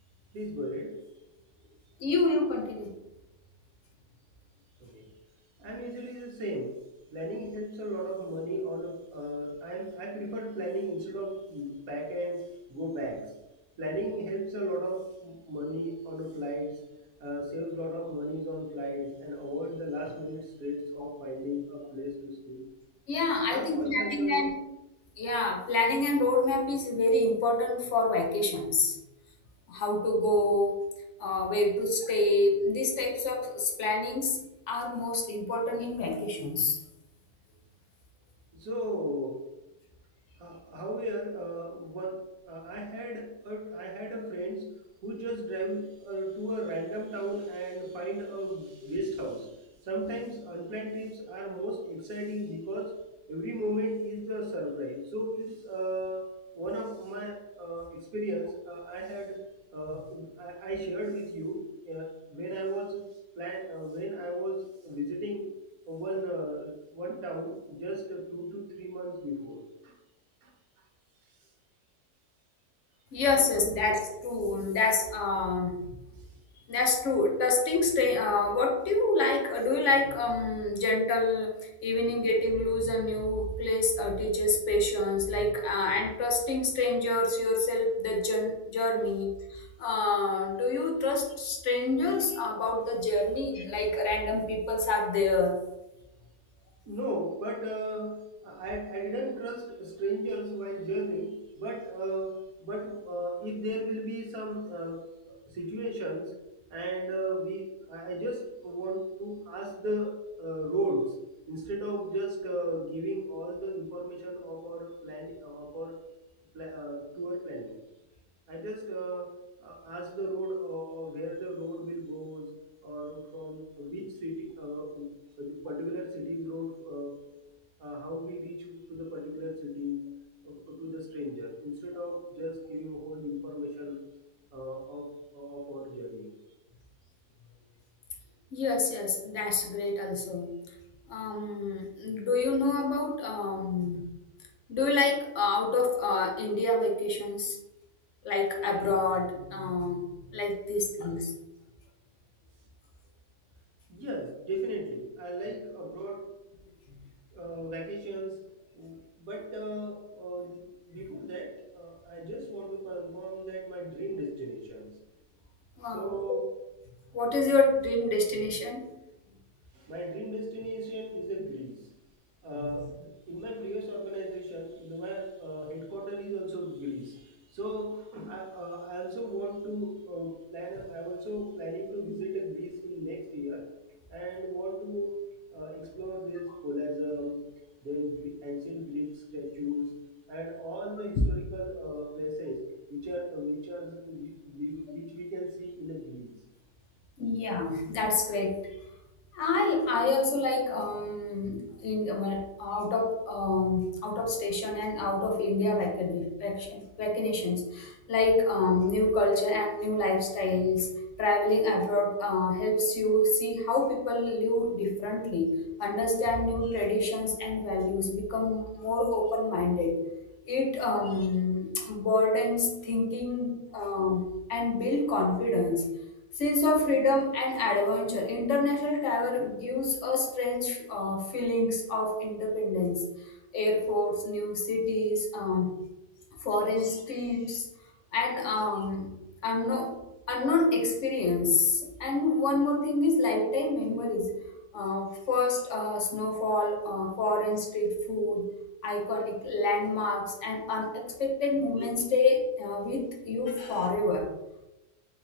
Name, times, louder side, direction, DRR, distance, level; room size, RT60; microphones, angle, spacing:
voice 1, 0.3-1.0 4.8-5.0 5.6-6.7 7.1-13.3 13.8-16.8 17.2-22.7 23.5-24.5 38.5-39.4 40.4-49.6 49.8-52.9 53.3-56.3 56.5-59.4 59.7-63.0 63.4-65.5 65.9-69.9 70.4-70.5 73.6-73.8 96.9-106.3 106.7-111.1 111.5-116.0 116.5-117.8 118.5-119.3 119.6-122.5 122.8-125.1 125.4-127.2 127.8-130.0 130.4-134.0 134.5-135.1 135.3-136.3 153.9-156.3 157.3-158.4 158.7-160.6 160.9-165.0 165.9-166.5 169.7-171.9 172.4-183.6 184.1-185.1 185.5-187.4 187.8-189.9 190.3-192.6 192.9-196.3, equal, 65° right, -2 dB, 1.2 m, -36 dB
voice 2, 2.0-2.9 23.1-24.5 25.2-29.0 29.7-30.8 31.2-34.4 34.7-36.8 73.1-75.9 76.7-95.6 138.5-140.5 141.1-144.0 144.7-147.6 148.2-151.3 165.8-166.4 167.1-168.8 172.6-172.7 197.2-198.6 199.3-210.9 211.2-220.0 220.4-225.9 226.4-235.7 236.4-237.7 238.1-239.1 239.4-239.9 240.3-244.4 244.7-248.5 248.8-254.3, left 2 dB, 60° left, 2 dB, 0.8 m, -28 dB
3.9 x 2.6 x 2.9 m, 0.93 s
omnidirectional pair, 1.6 m